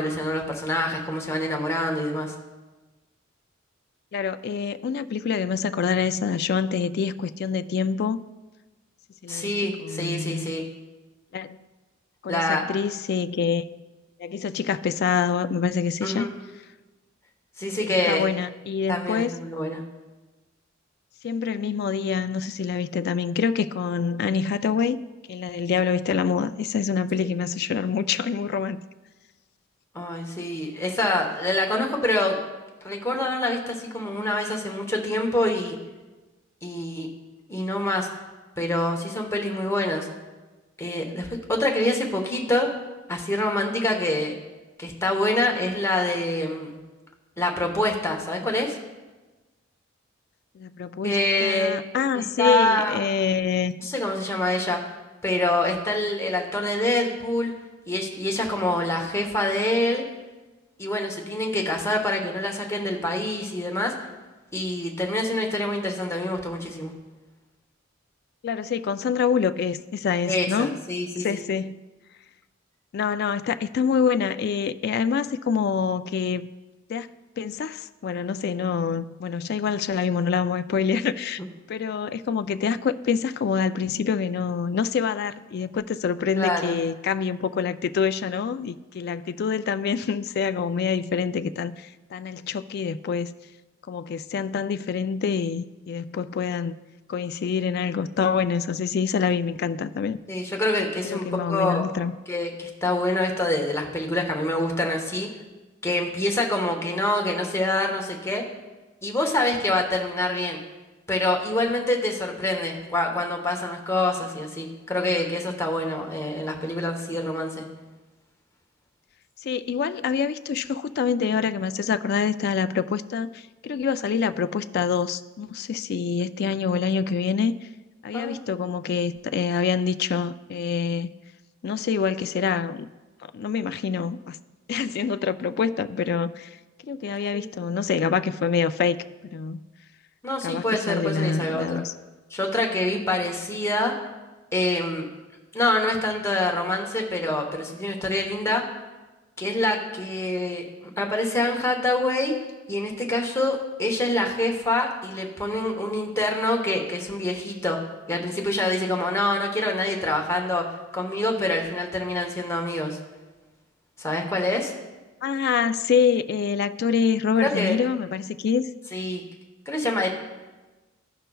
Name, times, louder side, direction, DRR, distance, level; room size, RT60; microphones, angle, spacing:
voice 1, 0.0-2.3 9.3-10.6 12.3-12.6 16.0-16.3 17.6-18.3 18.9-19.8 29.9-32.4 32.8-35.8 36.6-37.1 37.5-38.1 38.6-40.1 40.8-42.7 43.1-44.3 44.8-46.7 47.4-48.8 51.0-51.7 52.1-53.0 53.8-54.8 55.2-57.5 57.9-60.0 60.8-63.9 64.5-66.9 70.3-71.4 86.4-86.7 100.3-101.8 102.3-105.3 105.8-108.4 109.0-110.6 111.1-117.7 128.1-128.4 137.3-137.5 140.2-141.8 142.3-143.9 144.5-145.1 145.5-148.6 149.4-150.6 151.0-152.3 152.7-157.8 158.1-160.7 160.9-163.0 164.0-164.7 167.4-167.8 168.9-169.2 169.7-170.1, left 1 dB, 15° left, 1 dB, 0.9 m, -26 dB
voice 2, 4.1-8.2 9.2-10.5 11.3-11.6 12.2-13.7 14.2-16.3 17.7-19.3 21.2-25.0 25.3-28.8 50.6-53.7 68.4-70.8 71.2-71.8 72.9-76.5 76.9-77.1 77.4-81.4 81.7-93.3 93.9-96.8 97.1-100.2 101.0-102.1 119.4-127.5 128.0-131.1 131.6-132.9 133.3-134.4 134.7-136.5 136.8-139.0 139.3-139.6 140.4-141.9 165.2-168.7, left 6 dB, 55° left, 12 dB, 0.3 m, -26 dB
15.5 x 5.5 x 2.3 m, 1.2 s
head